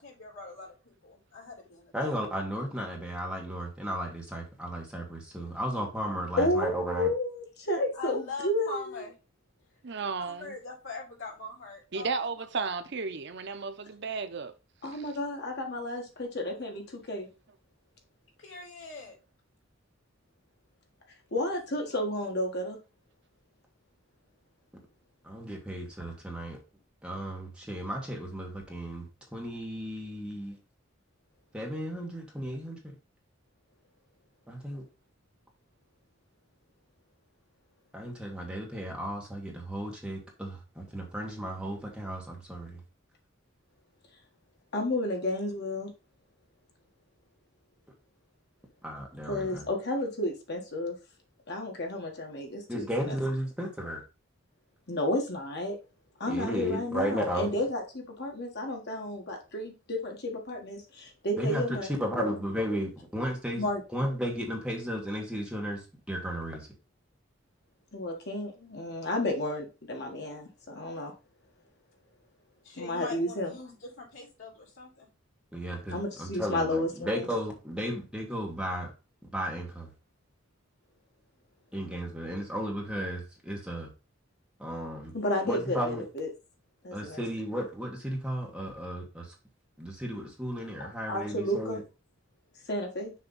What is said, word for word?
I ain't gonna lie, North not that bad. I like North, and I like this Cypress. I like Cypress too. I was on Palmer last Ooh, night overnight. So I love good. Palmer. No. Palmer, that forever got my heart. Yeah, that overtime, period. And run that motherfucking bag up. Oh my god, I got my last picture. They paid me two K. Period. Why it took so long though, girl? I don't get paid till tonight. Um, shit, my check was motherfucking twenty seven hundred, twenty eight hundred. I think. I didn't take my daily pay at all, so I get the whole check. Ugh, I'm finna furnish my whole fucking house. I'm sorry. I'm moving to Gainesville. Uh, Because Ocala too expensive. I don't care how much I make. It's too This Gainesville is expensive. No, it's not. I'm not here right, right now. now. And they got cheap apartments. I don't found about three different cheap apartments. They, they got the cheap apartments, but baby, once they Mark. once they get them pay stubs and they see the children, they're gonna raise it. Well, can't. Mm, I make more than my man, so I don't know. She might have to use him. Use different pay stubs or something. Yeah, because I'm gonna just use my lowest. They go, they they go by by income in Gainesville, and it's only because it's a um. But I get good benefits. A city, what what the city called? Uh, uh, uh, the city with the school in it, or however they say it. Santa Fe.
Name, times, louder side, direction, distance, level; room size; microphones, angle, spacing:
voice 1, 0.0-2.2 7.9-9.1 10.2-12.1 18.4-19.2 21.8-22.0 72.6-75.1, left 3 dB, 70° left, 3.7 m, -42 dB
voice 2, 1.9-7.1 25.2-26.6 27.0-29.1 29.3-30.6 31.5-32.8 34.5-34.9 37.9-42.8 48.8-49.7 52.7-54.0 56.3-57.5 61.4-61.6 62.0-63.7 63.9-66.7 75.5-78.9 79.3-79.9 81.7-83.9 84.6-85.1 85.5-86.1 86.9-89.3 89.8-91.8, equal, 5° right, 1.7 m, -34 dB
voice 3, 6.4-9.0 14.8-17.3 21.3-22.8 44.7-45.9 49.2-51.0 51.5-53.2 54.9-55.8 56.2-62.4 63.6-63.8 67.9-71.1 72.8-73.5 75.9-77.3 85.1-86.3 86.8-87.2 91.1-91.8 92.7-93.1, left 1 dB, 55° left, 1.7 m, -32 dB
voice 4, 9.8-10.6 11.9-14.5 14.8-15.0, right 4 dB, 55° right, 0.7 m, -34 dB
6.6 x 3.4 x 5.4 m
head